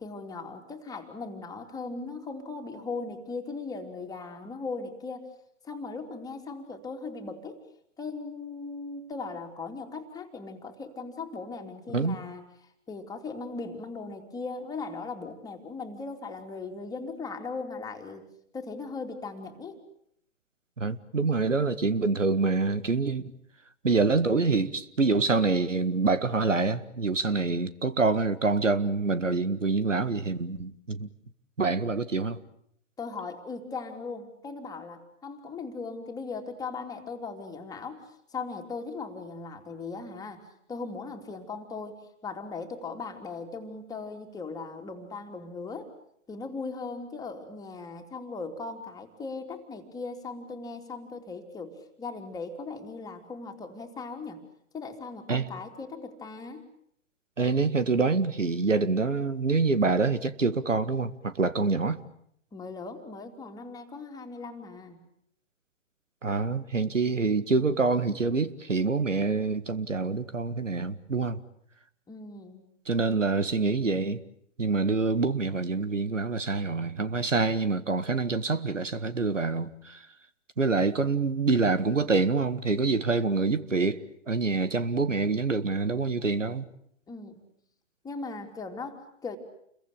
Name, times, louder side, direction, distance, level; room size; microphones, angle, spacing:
voice 1, 0.0-5.3 5.6-7.6 8.0-12.4 12.9-18.3 18.5-19.8 33.0-38.0 38.3-45.9 46.3-54.4 54.7-56.6 62.5-65.0 72.1-72.6 73.0-73.4 87.1-87.5 88.0-89.4, left 4 dB, 10° left, 3.3 m, -38 dB
voice 2, 20.8-23.3 23.8-31.1 31.6-32.4 55.3-55.4 57.4-62.0 66.2-71.4 72.9-74.2 74.6-80.1 80.6-86.7, right 4 dB, 80° right, 1.9 m, -26 dB
30.0 x 22.5 x 8.6 m
figure-of-eight pair, 125°, 37 cm